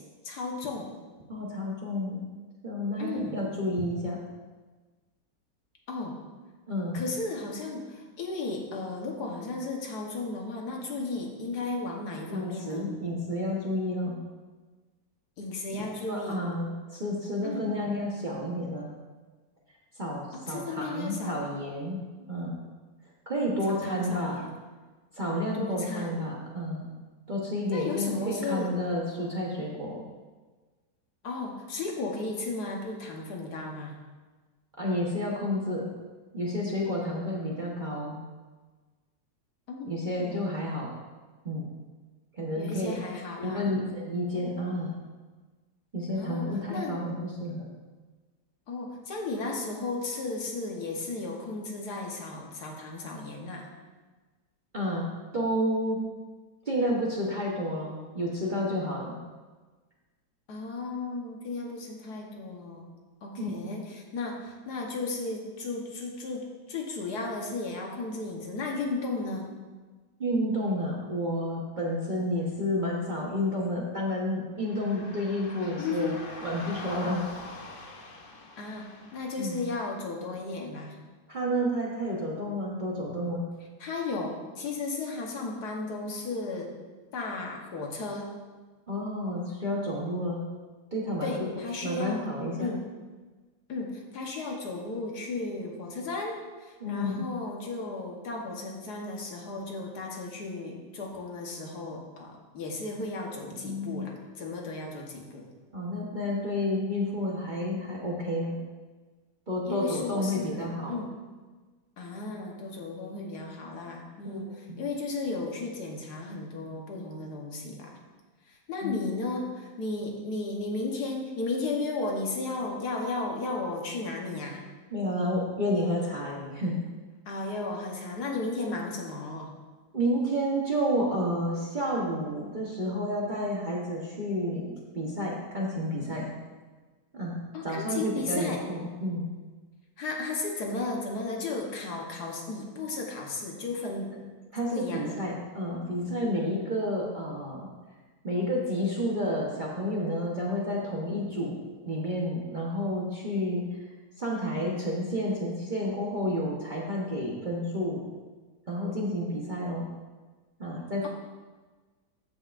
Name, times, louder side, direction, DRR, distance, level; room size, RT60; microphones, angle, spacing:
voice 1, 0.2-0.9 3.0-3.4 5.9-6.2 6.9-12.8 15.4-16.4 17.4-17.7 20.3-21.4 23.7-24.5 25.5-26.2 27.7-28.7 31.2-33.9 39.7-40.5 42.6-43.6 46.1-47.0 48.7-53.7 60.5-62.9 63.2-69.5 75.8-76.1 78.6-81.0 83.8-86.7 87.1-88.3 91.2-92.2 92.6-92.8 93.7-105.5 109.7-111.1 112.0-117.9 118.5-124.6 127.2-129.5 137.5-138.6 140.0-144.2 144.7-145.2, left 3 dB, 65° left, 0 dB, 1.6 m, -34 dB
voice 2, 1.3-2.3 2.6-4.2 6.7-7.0 12.3-14.2 16.1-18.9 20.0-22.0 22.3-22.6 23.3-24.4 25.1-26.9 27.3-30.0 34.8-35.9 36.3-38.2 39.9-40.9 41.4-41.7 42.3-43.0 43.4-44.9 45.9-47.7 54.7-55.0 55.3-56.0 56.7-59.1 63.4-63.7 70.2-76.1 76.4-77.3 79.4-79.6 81.3-83.4 88.9-90.5 90.9-91.4 91.8-92.7 96.8-97.3 103.6-104.1 105.7-108.6 109.5-110.9 114.2-114.8 118.8-119.1 124.9-126.8 129.9-136.3 137.1-139.3 144.5-147.7 148.2-151.6 151.9-153.6 154.2-158.0 158.7-159.9 160.6-161.1, equal, 35° right, -4 dB, 0.9 m, -30 dB
sound 1, 74.6-79.8, left 3 dB, 45° left, 0.7 m, -44 dB
14.0 x 5.4 x 2.5 m, 1.3 s
omnidirectional pair, 1.8 m